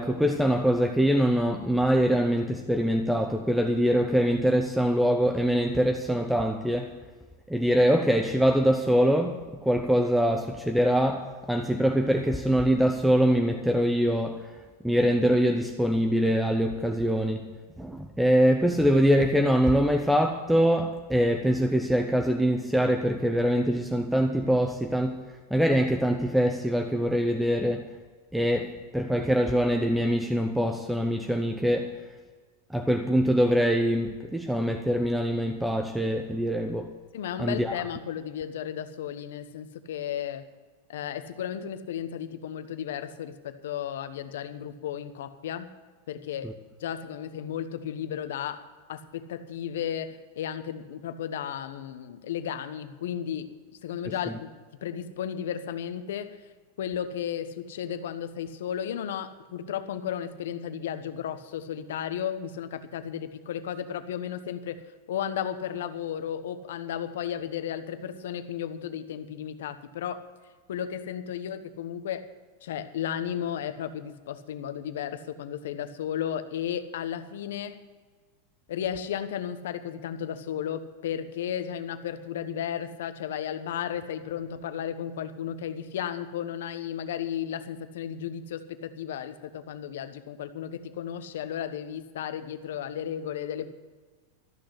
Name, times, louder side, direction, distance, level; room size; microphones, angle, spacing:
voice 1, 0.0-7.0 7.5-14.6 14.8-28.0 28.3-32.0 32.7-37.0 37.4-37.7 46.4-46.5 54.1-54.2, equal, ahead, 0.6 m, -24 dB
voice 2, 37.1-40.5 40.9-45.7 46.1-46.5 46.8-48.6 48.9-54.5 54.8-56.4 56.8-64.8 65.1-70.2 70.7-72.3 72.6-77.8 78.7-93.7, left 9 dB, 75° left, 1.1 m, -34 dB
13.5 x 6.6 x 9.9 m
supercardioid pair, 165°, 0 cm